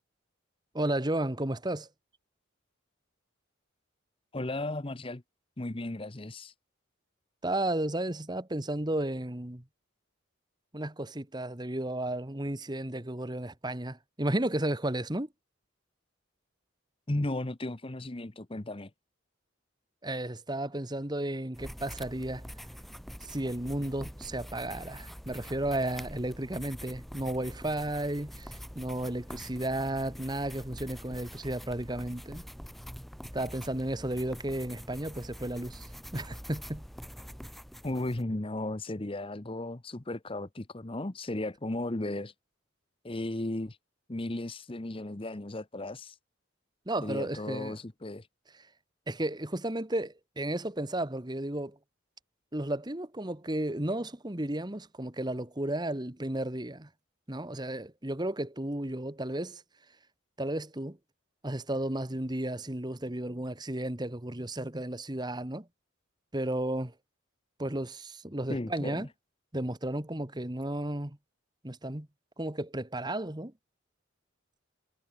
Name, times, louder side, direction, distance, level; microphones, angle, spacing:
voice 1, 0.7-1.9 7.4-9.6 10.7-15.3 20.0-22.4 23.2-32.5 33.3-36.8 46.9-47.8 49.1-51.8 52.5-56.9 57.3-59.6 60.4-61.0 61.4-65.7 66.3-66.9 67.6-69.1 69.5-71.2 71.6-72.1 72.4-73.5, right 1 dB, 20° right, 1.5 m, -33 dB
voice 2, 4.3-5.2 5.6-6.5 17.1-18.9 37.8-42.3 43.0-43.8 44.1-46.2 47.0-48.3 68.5-69.1, left 1 dB, 25° left, 0.9 m, -35 dB
sound 1, 21.5-38.2, equal, ahead, 3.3 m, -45 dB
head